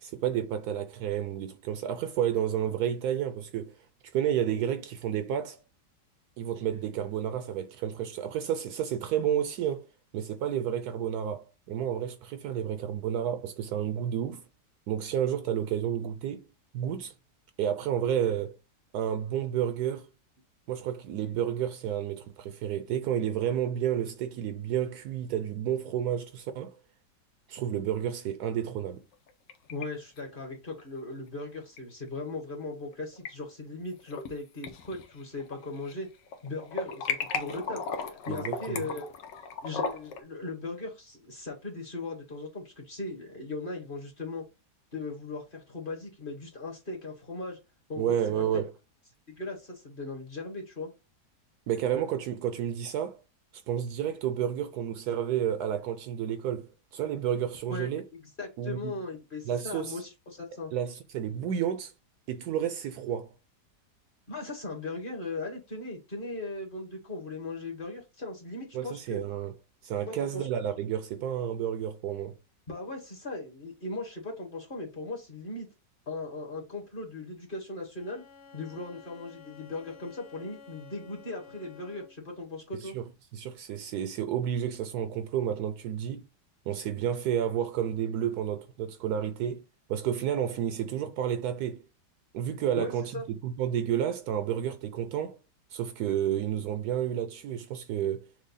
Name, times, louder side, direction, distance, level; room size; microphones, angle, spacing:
voice 1, 0.0-3.7 4.1-5.6 6.4-9.8 10.1-14.4 14.9-16.5 16.7-17.1 17.6-18.6 18.9-20.1 20.7-26.8 27.5-29.0 38.3-38.8 48.0-48.7 51.7-53.2 53.7-58.1 58.6-58.9 59.5-60.0 60.7-61.9 62.3-63.3 68.7-69.5 69.8-72.4 82.8-83.0 83.3-86.3 86.7-89.6 89.9-91.8 92.3-95.4 95.7-98.3, right 9 dB, 70° right, 1.0 m, -31 dB
sound 1, 29.1-29.9 30.2-30.3 31.8-31.9 32.9-33.3 33.8-34.3 34.6-36.0 36.3-40.2, left 5 dB, 85° left, 1.4 m, -35 dB
voice 2, 29.7-36.1 36.4-39.1 39.6-44.4 44.9-47.6 47.9-48.4 49.3-50.9 57.7-57.9 58.4-60.7 64.3-69.2 70.1-70.5 72.7-75.7 76.1-78.2 78.5-82.9 92.7-93.2, left 2 dB, 35° left, 1.1 m, -38 dB
Bowed string instrument, 78.0-82.4, left 5 dB, 55° left, 0.8 m, -52 dB
6.0 x 2.1 x 4.0 m
omnidirectional pair, 1.8 m